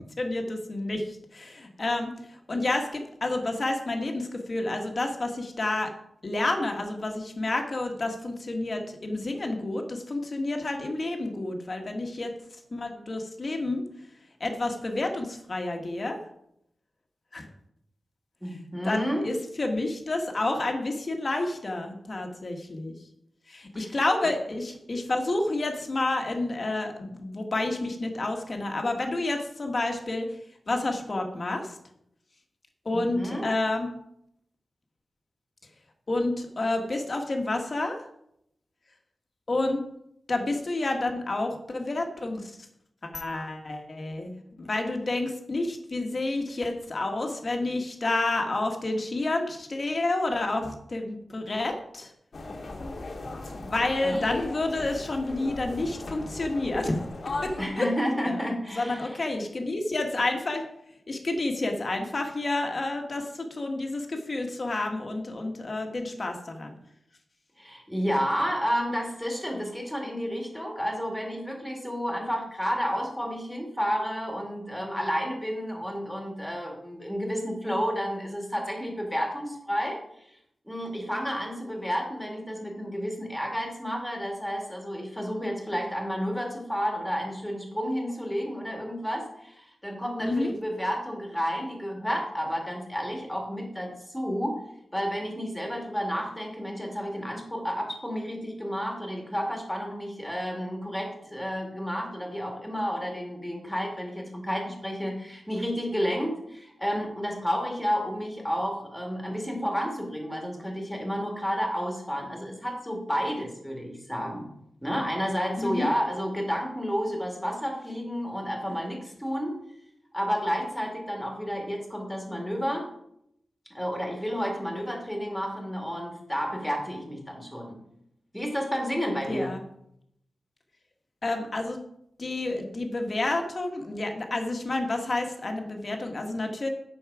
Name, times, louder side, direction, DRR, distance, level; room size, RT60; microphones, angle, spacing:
voice 1, 0.2-5.9 6.2-12.3 12.7-13.8 14.4-16.2 17.3-17.5 18.8-22.9 23.5-30.4 30.7-31.8 32.8-33.9 36.1-38.0 39.5-39.8 40.3-42.5 43.0-52.1 53.5-57.0 57.4-57.9 58.3-60.6 61.1-66.7 90.2-90.5 115.6-115.9 129.3-129.6 131.2-131.8 132.2-136.7, left 2 dB, 40° left, 3 dB, 1.4 m, -29 dB
voice 2, 18.4-19.3 23.7-23.9 32.9-33.4 54.0-54.2 57.6-59.2 67.6-80.0 80.7-94.6 94.9-114.5 114.8-119.6 120.1-122.9 123.7-127.8 128.3-129.5, equal, ahead, 0 dB, 2.3 m, -31 dB
sound 1, 52.3-57.7, left 2 dB, 55° left, 1.5 m, -37 dB
9.3 x 6.3 x 4.8 m, 0.75 s
wide cardioid pair, 125°, 0 cm